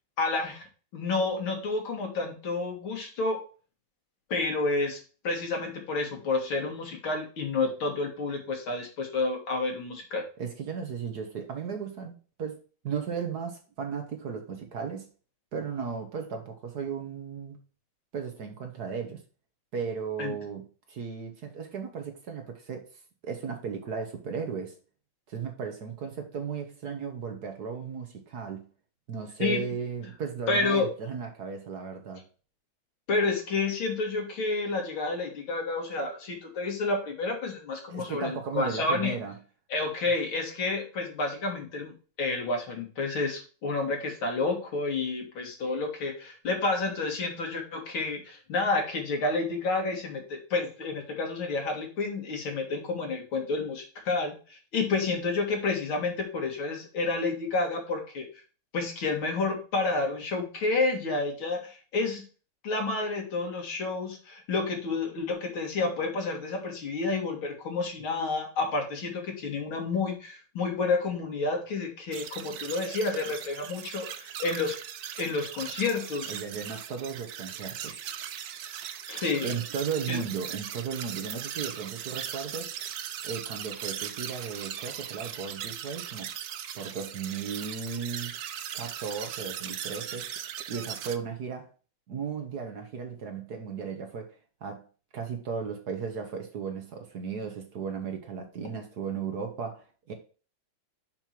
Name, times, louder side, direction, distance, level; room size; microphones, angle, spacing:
voice 1, 0.2-0.7 0.9-3.4 4.3-10.2 20.2-20.3 29.4-29.6 30.5-30.9 33.1-39.2 39.7-58.3 58.7-62.2 62.6-74.8 75.2-76.4 79.1-79.5 80.1-80.2, left 3 dB, 70° left, 2.7 m, -30 dB
voice 2, 10.4-12.6 12.8-15.1 15.5-17.6 18.1-19.2 19.7-22.9 23.2-24.8 25.3-28.7 29.1-32.2 37.9-39.4 76.3-78.0 79.4-82.7 83.2-86.3 86.7-88.3 88.7-90.3 90.7-91.7 92.1-94.8 95.1-100.1, right 6 dB, 55° right, 1.4 m, -35 dB
sound 1, 72.1-91.2, right 10 dB, 75° right, 0.8 m, -39 dB
5.9 x 5.4 x 4.5 m
omnidirectional pair, 2.3 m